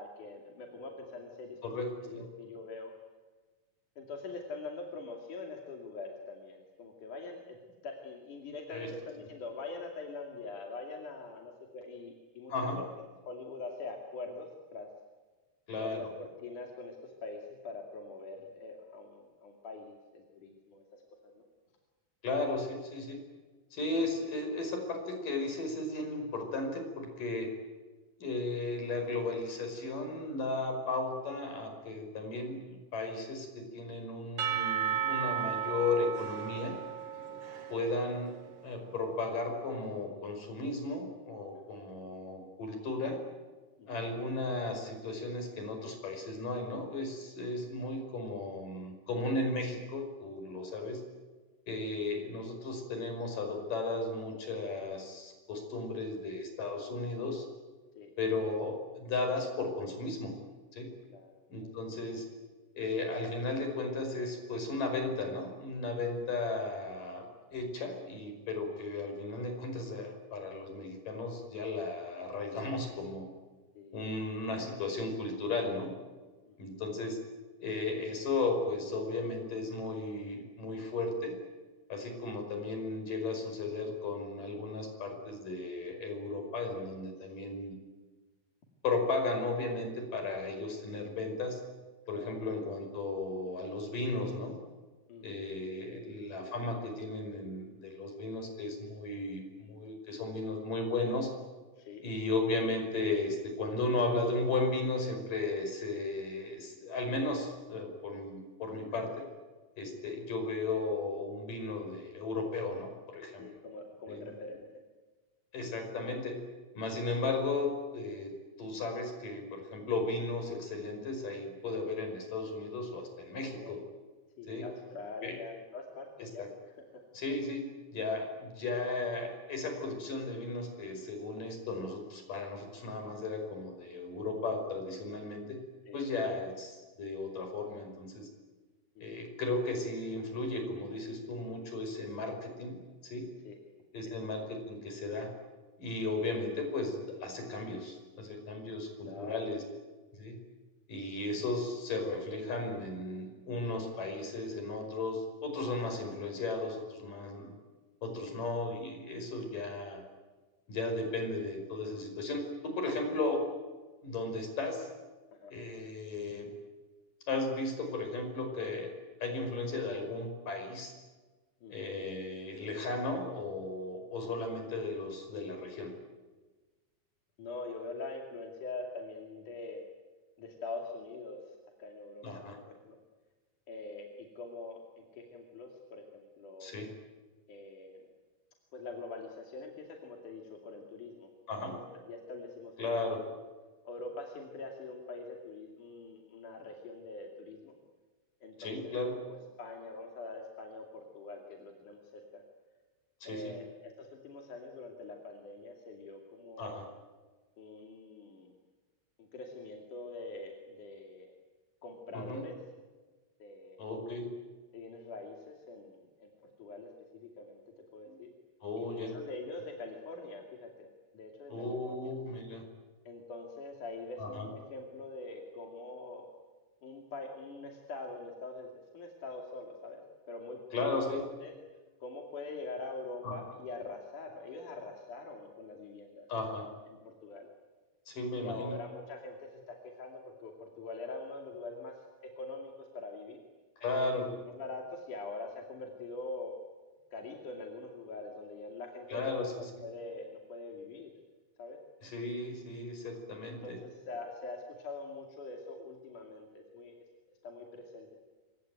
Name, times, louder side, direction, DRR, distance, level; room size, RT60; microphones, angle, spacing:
voice 1, 0.0-1.6 2.0-2.9 4.0-12.9 13.3-14.9 15.8-21.5 37.3-37.4 41.6-41.8 43.8-43.9 47.8-47.9 50.7-50.9 58.0-58.1 61.1-61.7 73.8-74.1 76.5-76.8 87.4-87.5 92.1-92.3 95.1-95.6 95.9-96.0 101.8-102.0 109.1-109.2 109.8-109.9 113.4-114.7 116.8-116.9 123.3-123.8 124.4-127.0 135.9-136.0 139.0-139.3 143.4-143.6 144.0-144.1 149.0-149.5 151.0-151.1 158.2-158.4 165.3-165.5 171.6-171.9 177.4-179.8 180.4-182.2 182.5-183.0 183.7-186.7 187.5-188.1 188.7-193.3 193.9-197.8 198.4-202.4 203.3-206.9 207.6-208.5 209.2-211.3 211.8-212.6 213.4-213.8 214.7-216.3 216.6-217.6 217.9-218.3 218.8-220.9 221.1-222.1 223.1-226.3 226.8-230.6 230.8-231.5 232.0-236.3 236.6-237.5 238.4-243.4 244.1-246.5 247.1-251.1 251.6-251.8 253.5-257.0 257.4-258.1, left 3 dB, 70° left, 1 dB, 4.1 m, -44 dB
voice 2, 15.7-16.0 22.2-23.2 23.7-27.5 28.2-36.8 37.7-38.3 38.6-43.2 43.9-51.0 51.7-57.5 58.2-60.3 60.7-60.9 61.5-62.3 62.7-73.3 73.9-75.9 76.6-77.2 77.6-81.3 81.9-87.8 88.8-91.6 92.1-94.6 95.2-101.3 102.0-109.3 109.8-113.5 114.1-114.3 115.5-116.4 116.7-118.3 118.6-123.8 124.5-124.7 125.2-125.4 126.2-126.5 127.1-135.6 135.9-138.3 139.0-143.3 143.9-145.3 145.8-149.6 150.1-150.4 150.9-157.5 158.0-160.0 160.7-163.4 164.0-164.9 165.5-166.5 167.3-168.9 169.2-170.9 171.7-175.9 182.2-182.6 186.6-186.9 191.5-191.8 192.8-193.2 198.6-199.2 203.2-203.5 206.6-206.8 212.1-212.4 213.8-214.3 218.0-218.1 218.6-219.1 221.5-222.6 224.2-224.5 230.7-231.2 233.2-233.3 236.3-236.6 238.1-238.7 243.8-244.3 249.1-249.5 252.0-253.8, left 3 dB, 90° left, 4 dB, 7.0 m, -35 dB
Percussion / Church bell, 34.4-38.5, right 9 dB, 50° right, 2.6 m, -34 dB
27.0 x 24.0 x 9.2 m, 1.3 s
omnidirectional pair, 3.7 m